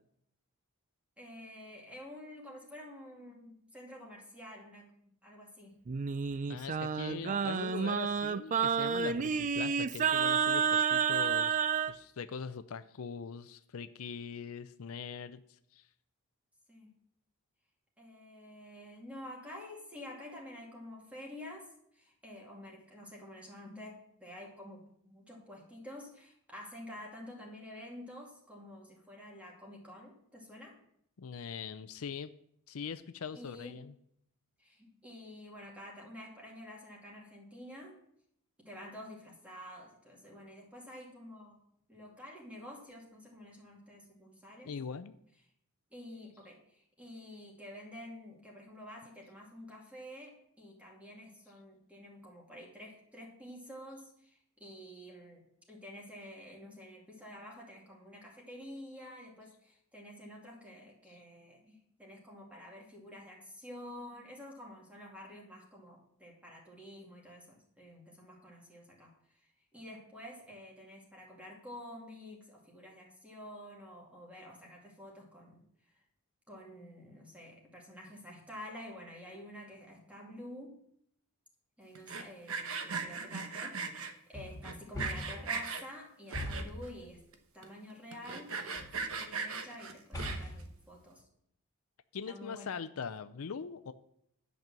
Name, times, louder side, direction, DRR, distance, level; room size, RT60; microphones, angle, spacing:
voice 1, 1.2-5.8 7.1-8.0 16.7-16.9 18.0-30.8 33.3-33.8 34.6-38.0 38.6-41.6 41.9-44.7 45.9-69.1 69.7-75.6 76.5-80.8 81.8-87.2 87.5-91.3 92.3-92.7, left 1 dB, 5° right, -2 dB, 2.3 m, -49 dB
Singing, 5.9-11.9, right 6 dB, 35° right, 0.3 m, -30 dB
voice 2, 6.5-11.6 11.9-15.4 15.7-15.9 31.2-32.3 32.7-33.9 44.6-45.2 92.1-93.9, left 6 dB, 70° left, 12 dB, 0.5 m, -41 dB
Sawing, 82.0-84.1 84.6-85.8 86.3-86.9 87.3-87.4 87.6-87.7 88.1-90.6, right 5 dB, 65° right, 1.0 m, -38 dB
sound 1, 84.3-85.5 86.3-86.9 88.5-89.0 90.1-90.7, left 1 dB, 15° left, 2.4 m, -40 dB
11.0 x 5.3 x 7.4 m, 0.72 s
head